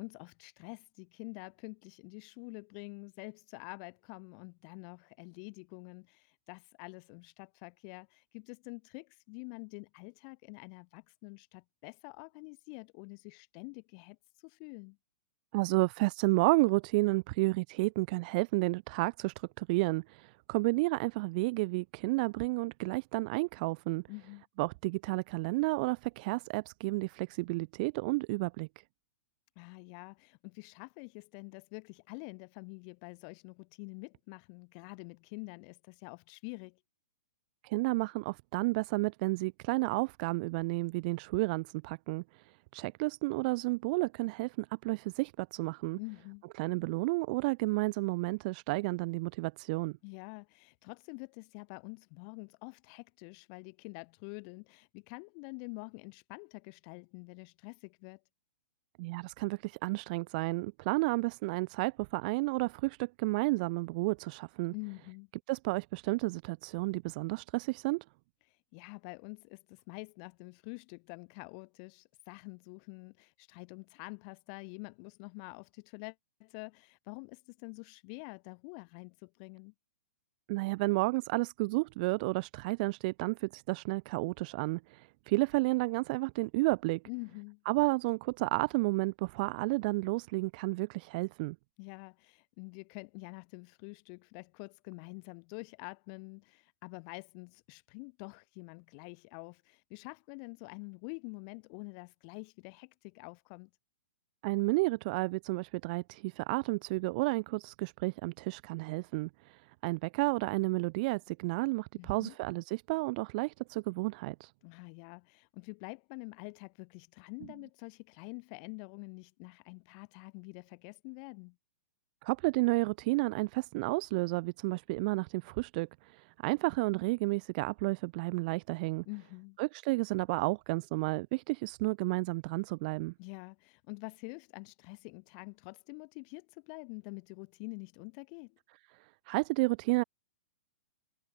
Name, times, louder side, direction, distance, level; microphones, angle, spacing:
voice 1, 0.0-15.0 24.1-24.4 29.6-36.8 46.0-46.4 50.0-58.2 64.7-65.3 68.5-79.7 87.1-87.6 91.8-103.7 112.0-112.3 114.6-121.5 129.1-129.6 133.2-138.5, left 40 dB or more, 35° left, 2.9 m, -47 dB
voice 2, 15.5-24.0 24.6-28.7 37.6-46.0 46.6-50.0 59.0-64.7 65.5-68.0 80.5-87.0 87.7-91.6 104.4-114.5 122.2-129.0 129.6-133.1 139.3-140.0, right 24 dB, 35° right, 2.1 m, -31 dB
hypercardioid pair, 160°, 7 cm